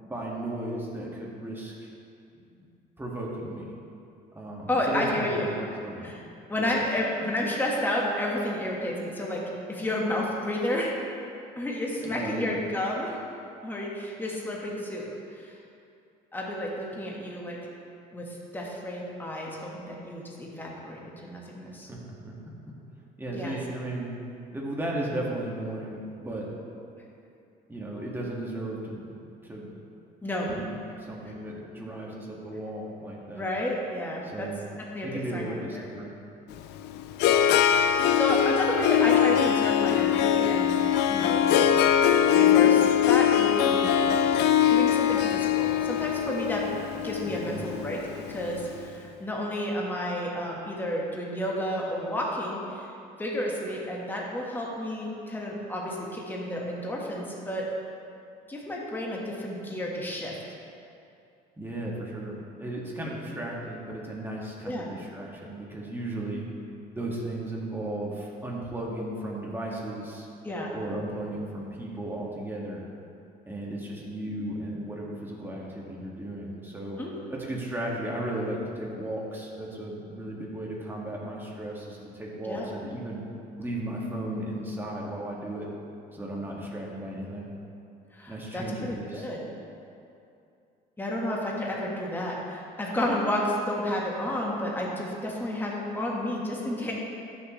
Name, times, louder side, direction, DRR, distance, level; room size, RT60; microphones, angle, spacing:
voice 1, 0.0-1.7 3.0-3.6 4.3-6.2 6.6-6.7 12.0-12.6 21.9-22.4 23.2-24.1 24.5-26.5 27.7-29.7 30.5-33.5 34.2-34.6 35.0-36.1 39.3-39.4 47.2-47.7 61.6-66.5 66.9-70.3 70.7-72.8 73.5-77.0 77.3-83.2 83.6-85.7 86.1-87.5 88.3-89.3, right 1 dB, 10° right, -4 dB, 1.9 m, -35 dB
voice 2, 4.7-5.5 6.0-6.2 6.5-9.4 9.7-10.9 11.6-13.2 13.6-15.5 16.3-17.6 18.1-21.9 23.3-23.6 30.2-30.5 33.3-34.5 34.9-35.4 35.7-35.8 38.1-40.7 41.1-41.6 42.3-43.9 44.7-46.7 46.9-48.0 48.3-52.9 53.2-57.6 58.5-60.4 63.3-63.4 64.6-64.9 70.4-70.7 77.0-77.1 82.4-82.7 88.1-89.4 91.0-96.9, left 1 dB, 10° left, -3 dB, 1.5 m, -31 dB
Harp, 36.5-48.7, left 10 dB, 85° left, 0.4 m, -22 dB
14.0 x 6.5 x 3.2 m, 2.6 s
cardioid pair, 110°, 17 cm